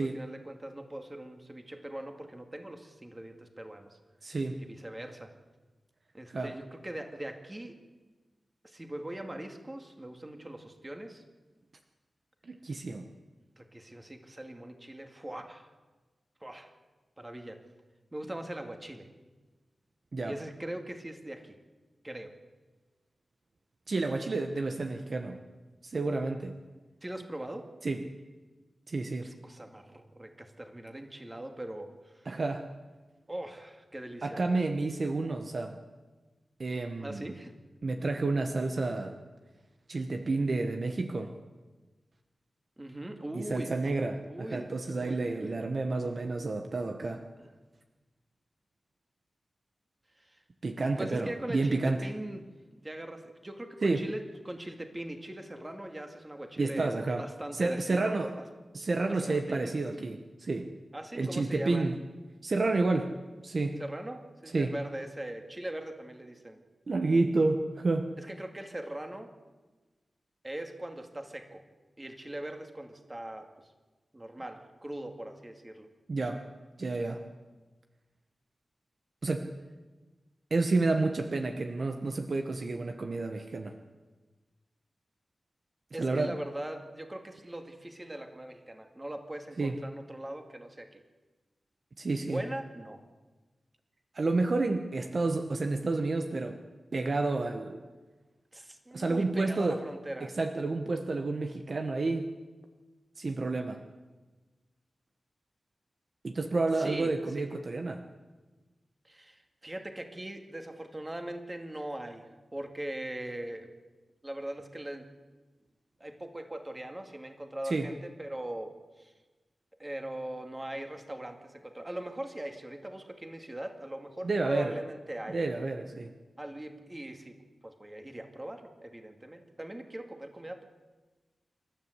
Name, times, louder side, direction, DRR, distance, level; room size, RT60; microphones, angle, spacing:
voice 1, 0.0-4.0 4.6-5.4 6.1-7.8 8.6-11.2 13.6-15.7 16.4-16.7 17.2-17.6 18.1-19.1 20.2-21.6 22.0-22.4 27.0-27.7 29.2-32.3 33.3-34.4 37.0-37.6 42.8-43.8 44.3-45.6 47.4-47.5 50.2-50.4 51.0-52.5 52.8-58.4 59.1-59.7 60.9-61.9 63.8-66.6 68.2-69.3 70.4-71.6 72.0-73.7 74.1-75.9 85.9-91.0 92.2-93.0 98.5-100.3 106.7-107.6 109.0-113.7 114.2-115.2 116.0-119.1 119.8-125.5 126.4-130.6, right 1 dB, 20° right, 5 dB, 2.4 m, -41 dB
voice 2, 4.2-4.6 6.3-6.5 12.4-13.1 20.1-20.3 23.9-25.4 25.8-26.6 27.8-28.0 28.9-29.3 32.2-32.7 34.2-35.8 36.6-37.3 37.8-39.1 39.9-41.3 43.3-47.3 50.6-52.1 53.8-54.0 56.6-57.3 57.5-58.3 58.7-60.7 61.1-62.0 62.4-63.1 63.4-63.8 64.5-64.7 66.9-68.1 76.1-76.5 76.8-77.2 79.2-79.5 80.5-83.7 86.0-86.3 89.6-89.8 92.0-92.4 94.1-96.6 96.9-97.8 98.9-99.8 100.2-102.3 103.2-103.8 106.2-108.0 117.7-117.9 124.2-124.8 125.3-126.1, right 3 dB, 55° right, 6 dB, 1.3 m, -30 dB
27.5 x 13.0 x 8.1 m, 1.2 s
wide cardioid pair, 95°, 0 cm